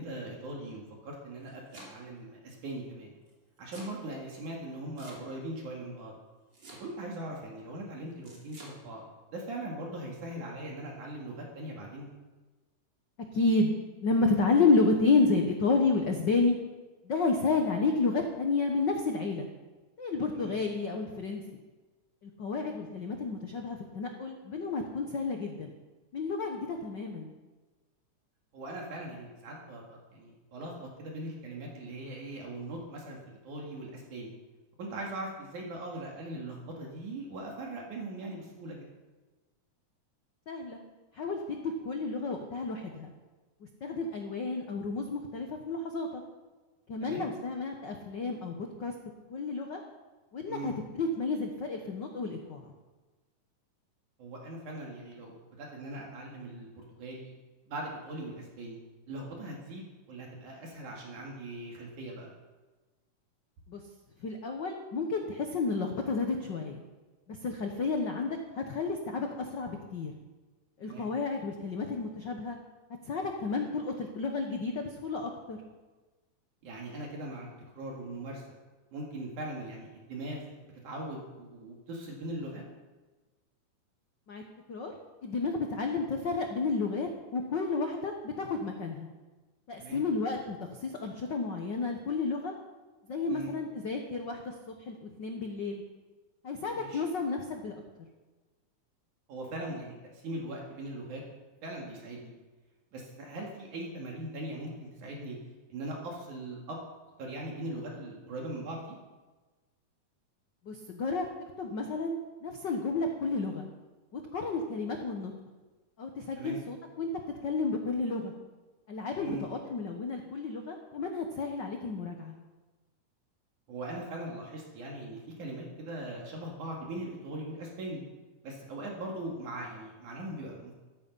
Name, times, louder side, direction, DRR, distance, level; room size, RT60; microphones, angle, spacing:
voice 1, 0.0-3.1 3.6-6.1 6.8-9.0 9.3-12.1 20.3-20.6 28.5-29.8 30.1-33.2 33.4-34.3 34.8-38.8 47.0-47.3 50.5-50.8 54.2-57.3 57.7-58.8 59.1-62.3 70.8-71.1 76.6-78.4 78.9-80.5 80.8-82.6 89.8-90.0 93.3-93.5 96.7-97.0 99.3-100.0 100.2-101.2 101.6-102.3 102.9-105.4 105.7-106.8 107.2-108.9 116.3-116.6 119.2-119.5 123.7-128.0 128.4-130.7, right 1 dB, 70° right, -1 dB, 3.6 m, -40 dB
Domestic sounds home sounds, 1.2-2.2 3.3-4.0 5.0-5.6 6.5-7.2 8.2-8.8, right 2 dB, 35° right, 3.3 m, -50 dB
voice 2, 13.3-13.7 14.0-16.6 17.0-19.5 20.0-21.4 22.2-25.7 26.1-27.3 40.5-40.8 41.1-43.1 43.8-46.2 46.9-48.9 49.3-49.8 50.3-52.7 63.7-63.8 64.2-66.8 67.3-70.1 70.8-72.6 73.0-75.6 84.3-84.4 84.7-84.9 85.2-89.1 89.7-92.5 93.1-94.5 94.8-95.8 96.4-97.7 110.6-111.3 111.6-113.7 114.1-115.3 116.0-118.3 118.9-122.3, left 3 dB, 65° left, 3 dB, 1.1 m, -31 dB
14.5 x 12.5 x 5.5 m, 1.2 s
omnidirectional pair, 3.7 m